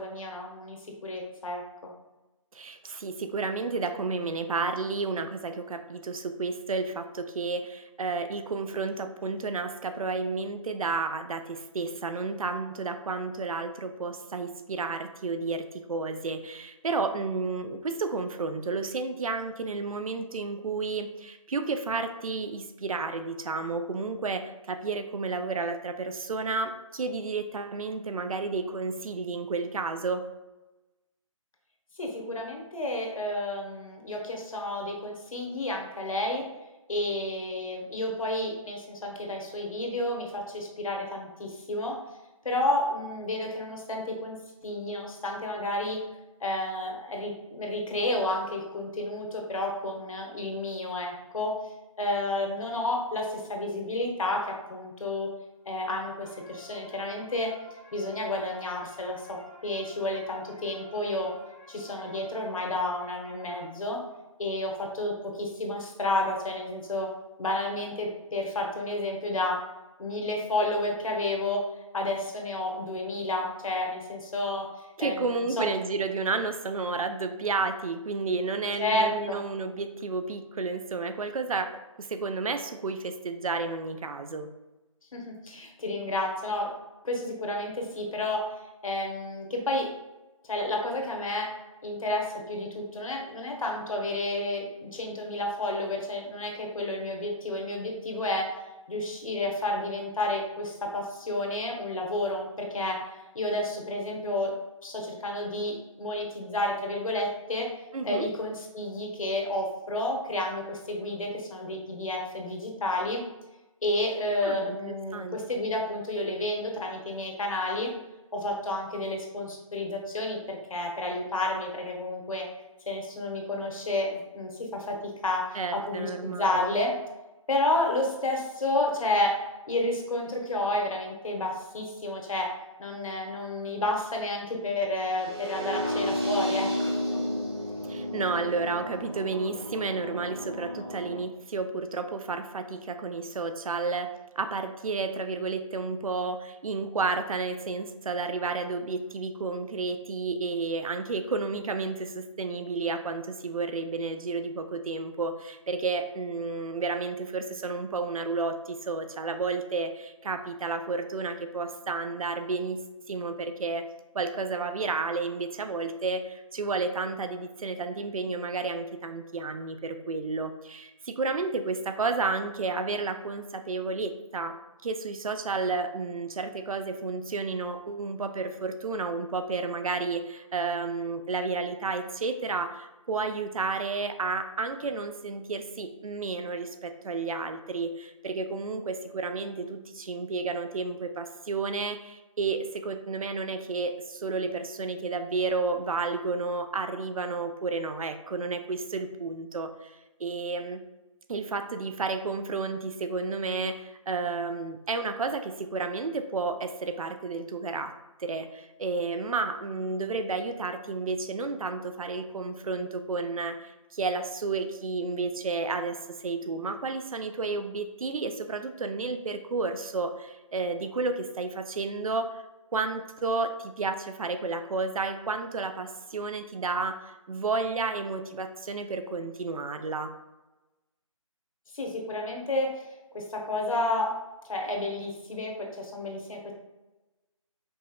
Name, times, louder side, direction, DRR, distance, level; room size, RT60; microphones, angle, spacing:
voice 1, 0.0-1.9 32.0-36.4 36.9-42.0 42.4-44.4 44.6-46.0 46.4-51.5 52.0-55.3 55.7-57.5 57.9-59.4 59.6-61.3 61.7-64.0 64.4-67.1 67.4-69.6 70.0-71.6 71.9-74.7 75.0-75.7 78.8-79.4 85.1-86.7 87.0-88.5 88.8-89.9 90.5-91.5 91.8-98.4 98.9-103.0 103.3-104.5 104.8-107.7 108.0-113.2 113.8-117.9 118.3-122.5 122.9-126.9 127.5-132.5 132.8-137.0 231.7-232.8 233.1-234.1 234.4-236.5, left 1 dB, 75° left, 1 dB, 1.1 m, -31 dB
voice 2, 2.5-30.2 75.0-81.7 82.0-84.5 107.9-108.3 114.4-115.4 125.5-126.7 137.9-162.8 163.1-163.9 164.1-174.5 174.8-200.8 201.3-207.9 208.2-222.3 222.7-230.1, right 4 dB, 85° right, 8 dB, 0.5 m, -31 dB
sound 1, 55.9-63.6, left 1 dB, 15° right, 0.7 m, -52 dB
sound 2, 135.2-141.2, left 1 dB, 50° right, 1.0 m, -32 dB
5.4 x 3.0 x 2.3 m, 1.0 s
hypercardioid pair, 170°, 18 cm